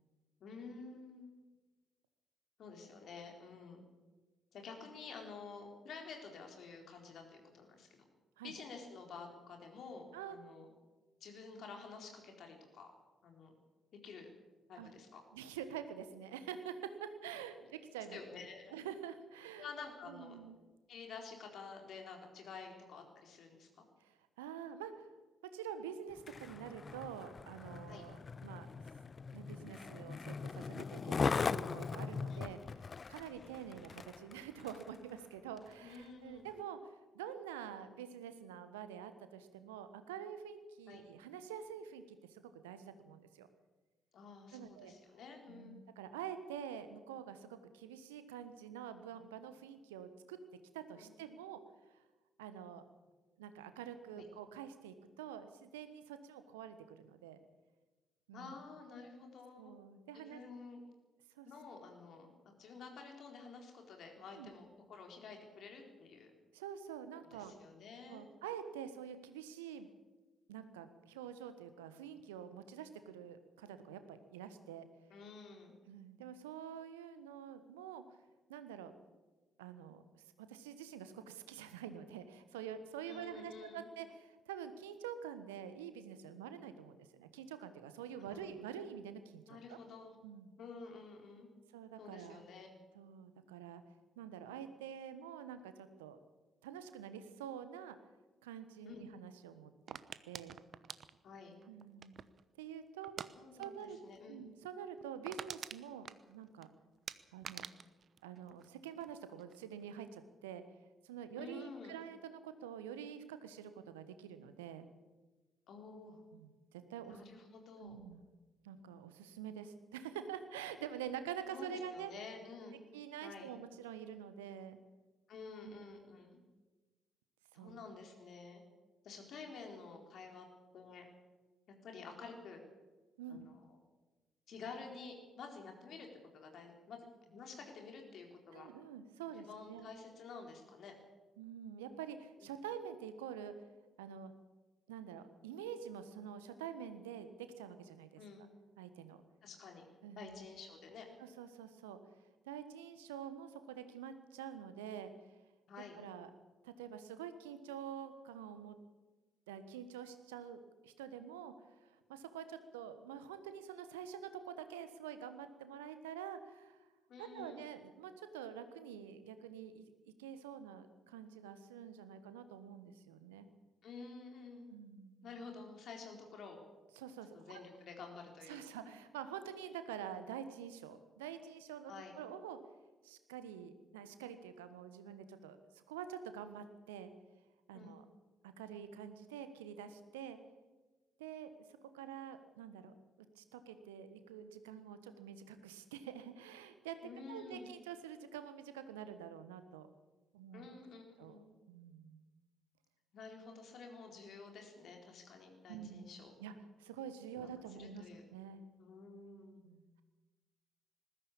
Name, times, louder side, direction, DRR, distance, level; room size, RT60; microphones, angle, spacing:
voice 1, 0.4-1.3 2.6-3.8 4.5-8.0 8.4-10.7 11.2-12.9 13.2-13.5 14.0-14.3 14.7-15.2 17.6-17.7 18.1-18.7 19.6-20.4 20.9-23.8 27.9-28.0 32.3-32.7 35.8-36.5 40.9-41.0 44.1-45.8 50.9-51.1 54.1-54.2 58.3-59.7 60.1-60.8 61.4-66.3 67.3-68.3 75.1-75.7 83.1-83.9 88.2-88.6 89.5-90.2 90.6-91.5 92.0-92.7 98.8-99.1 101.2-101.5 103.3-104.4 111.3-112.0 115.7-116.2 117.0-118.0 121.5-122.8 123.2-123.5 125.3-126.4 127.5-128.6 129.0-130.5 130.7-131.0 131.8-132.6 133.3-133.8 134.5-136.1 136.3-137.0 137.3-138.7 139.4-140.9 142.4-142.5 148.2-148.5 149.4-149.8 150.2-151.1 155.7-156.0 167.1-167.7 173.8-174.7 175.2-176.6 177.3-178.6 181.9-182.1 187.7-188.0 197.0-197.7 200.5-201.5 203.1-206.3 207.3-208.3 208.8-209.6, left 4 dB, 55° left, 2 dB, 4.2 m, -51 dB
voice 2, 15.3-18.2 18.7-19.7 20.1-20.6 24.0-25.1 25.5-28.7 29.3-32.6 33.1-43.5 44.5-44.9 45.5-50.4 50.7-51.6 52.4-52.8 53.4-57.4 58.3-58.5 59.6-60.4 61.4-61.5 64.3-64.5 66.5-67.5 68.1-69.9 70.5-74.9 75.9-78.0 78.5-78.9 79.6-89.4 89.7-89.8 90.2-90.6 91.7-92.4 92.9-93.8 94.2-96.2 96.6-98.0 98.4-100.0 100.2-100.6 101.7-102.2 102.6-103.1 103.6-104.0 104.3-106.7 107.3-107.7 108.2-110.6 111.0-114.9 116.3-117.2 117.8-118.2 118.6-122.1 122.9-124.8 125.6-125.8 127.5-127.8 133.2-133.5 138.5-139.9 141.4-143.5 144.0-144.3 144.9-148.1 148.8-149.2 150.0-150.4 151.2-152.0 152.4-155.1 155.9-156.3 156.6-158.8 159.5-161.5 161.8-166.8 167.2-169.8 170.2-173.5 174.7-175.3 177.0-177.3 178.5-182.6 183.0-187.1 187.7-188.0 188.4-190.4 191.2-192.9 193.3-197.0 197.3-199.9 200.3-200.7 201.2-201.4 201.7-202.2 205.7-206.1 206.4-206.5 206.8-208.0 208.3-208.6 209.6-210.0, right 9 dB, 75° right, 11 dB, 1.3 m, -47 dB
Skateboard, 26.1-35.0 35.6-35.7, left 5 dB, 35° left, 0.6 m, -40 dB
Crushing Pop Bottle, 99.9-102.4 103.0-103.3 103.6-103.9 104.1-104.2 104.6-104.7 105.0-106.7 107.1-109.1 109.4-109.8, right 7 dB, 50° right, 0.9 m, -47 dB
20.0 x 15.0 x 8.7 m, 1.2 s
figure-of-eight pair, 45°, 0 cm